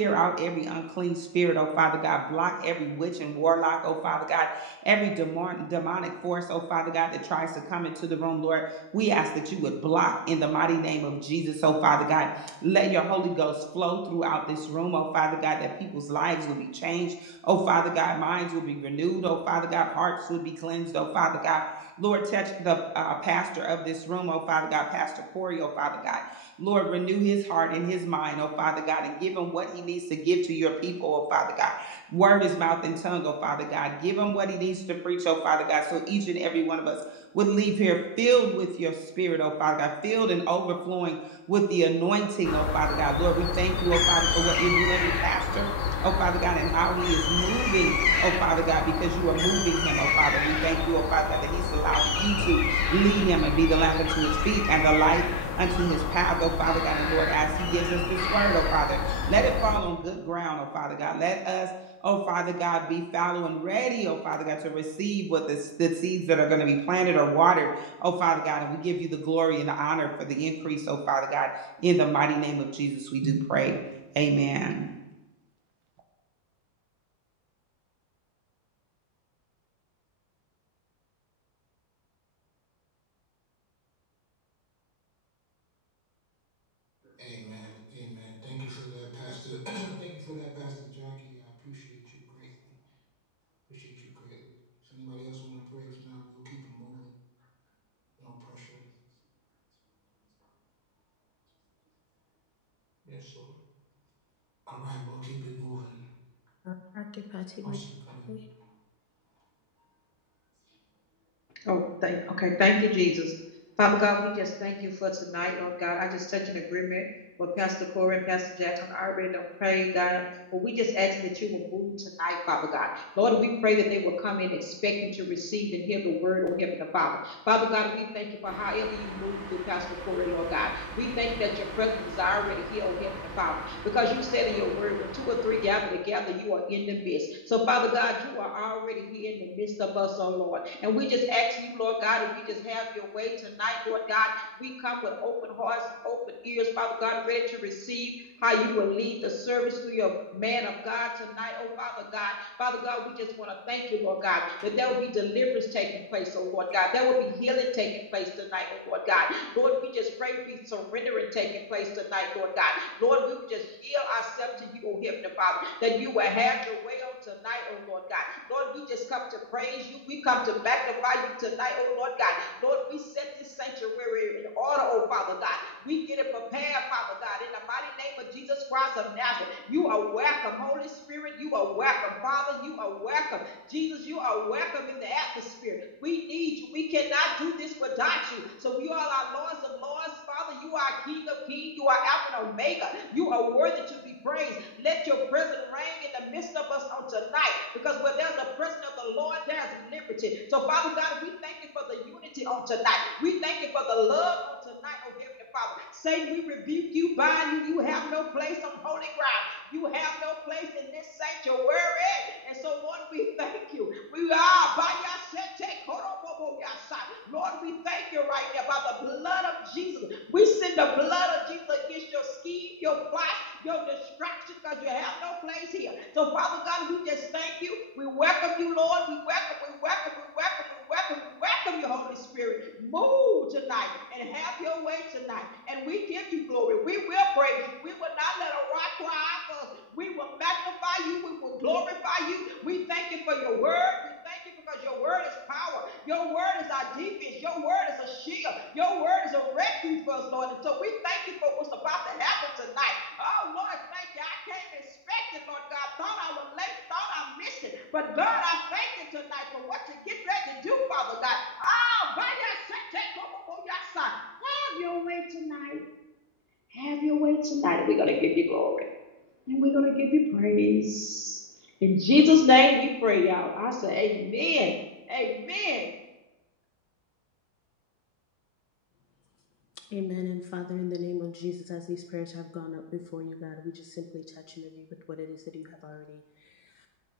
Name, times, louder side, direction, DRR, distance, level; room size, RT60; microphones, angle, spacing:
voice 1, 0.0-8.6 8.9-45.7 46.0-55.3 55.5-61.7 62.0-71.5 71.8-73.8 74.2-74.9, right 5 dB, 75° right, 5 dB, 1.5 m, -26 dB
sound 1, 42.4-59.8, left 7 dB, 90° left, 1.6 m, -27 dB
voice 2, 87.0-92.7 93.7-94.5 94.8-97.1 98.2-98.9 103.0-103.6 104.7-106.1 107.6-108.3 110.7-110.8 117.6-117.7 154.6-154.7 164.5-164.6 173.6-173.7, right 2 dB, 20° right, -6 dB, 4.3 m, -43 dB
voice 3, 106.6-107.8 108.3-108.5 279.8-286.9, left 9 dB, 70° left, 6 dB, 1.2 m, -37 dB
voice 4, 111.6-113.3 113.8-117.1 117.4-120.2 120.5-133.1 133.4-146.2 146.4-148.1 148.4-185.8 186.0-205.3 205.5-239.7 239.9-244.0 244.2-244.4 244.7-265.8 266.7-268.9 269.5-271.4 271.8-274.7 275.1-275.9, left 3 dB, 50° left, 2 dB, 0.7 m, -28 dB
sound 2, 128.4-135.8, right 3 dB, 40° right, 1.6 m, -40 dB
9.5 x 9.2 x 4.7 m, 0.99 s
omnidirectional pair, 2.1 m